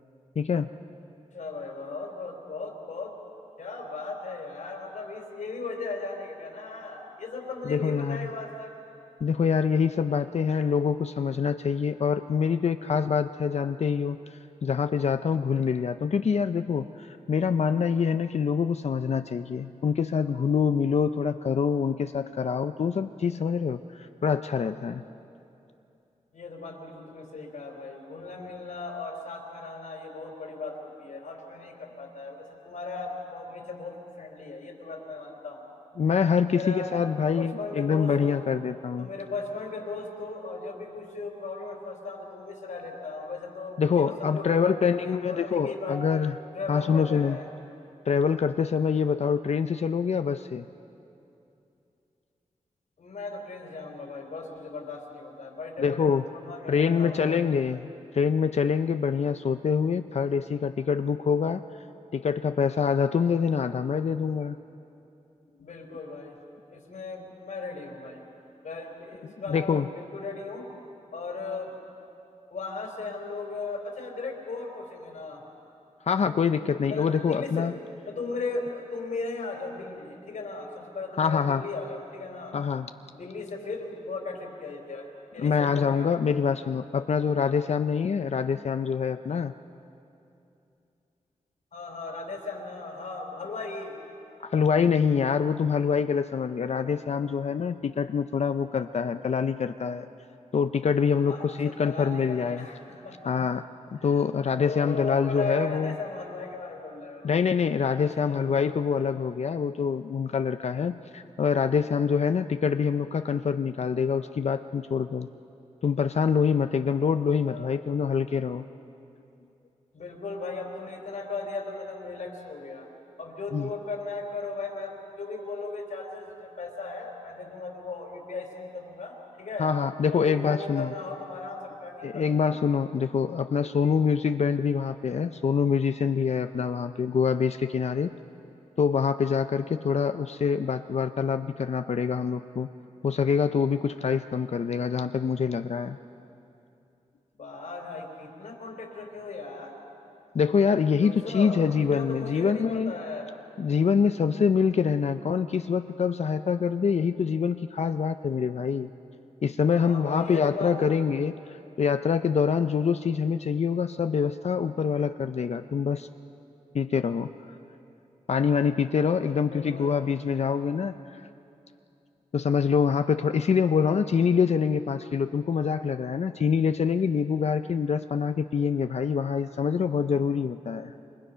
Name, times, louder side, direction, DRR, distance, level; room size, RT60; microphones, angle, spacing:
voice 1, 0.4-0.7 7.6-8.3 9.2-25.0 36.0-39.1 43.8-46.3 46.7-47.4 48.1-50.6 55.8-56.3 56.7-61.6 62.1-64.6 69.5-69.9 76.1-77.7 81.2-81.6 82.5-82.9 85.4-89.5 94.4-100.1 100.5-102.7 103.3-103.6 103.9-106.0 107.2-115.3 115.8-118.6 123.5-123.7 129.6-130.9 132.0-138.1 138.8-142.7 143.0-146.0 150.3-152.9 153.6-158.9 159.4-166.1 166.7-167.3 168.3-171.0 172.3-180.9, left 6 dB, 60° left, 9 dB, 0.5 m, -25 dB
voice 2, 1.3-3.1 3.6-8.7 26.3-35.7 36.4-36.9 37.3-38.5 39.0-46.0 46.5-47.5 53.0-57.5 65.6-66.4 66.7-68.2 68.6-70.7 71.1-71.7 72.5-75.4 76.9-77.7 78.1-82.6 83.1-85.1 85.3-86.1 86.9-87.0 91.7-93.9 101.3-103.3 104.1-104.2 104.6-107.3 108.2-108.4 108.7-108.8 117.4-117.7 119.9-122.9 123.2-129.7 130.1-132.3 147.4-149.7 151.0-153.3 159.7-161.0 169.2-170.0, left 3 dB, 85° left, 2 dB, 4.1 m, -37 dB
28.0 x 25.0 x 5.7 m, 2.7 s
wide cardioid pair, 130°, 13 cm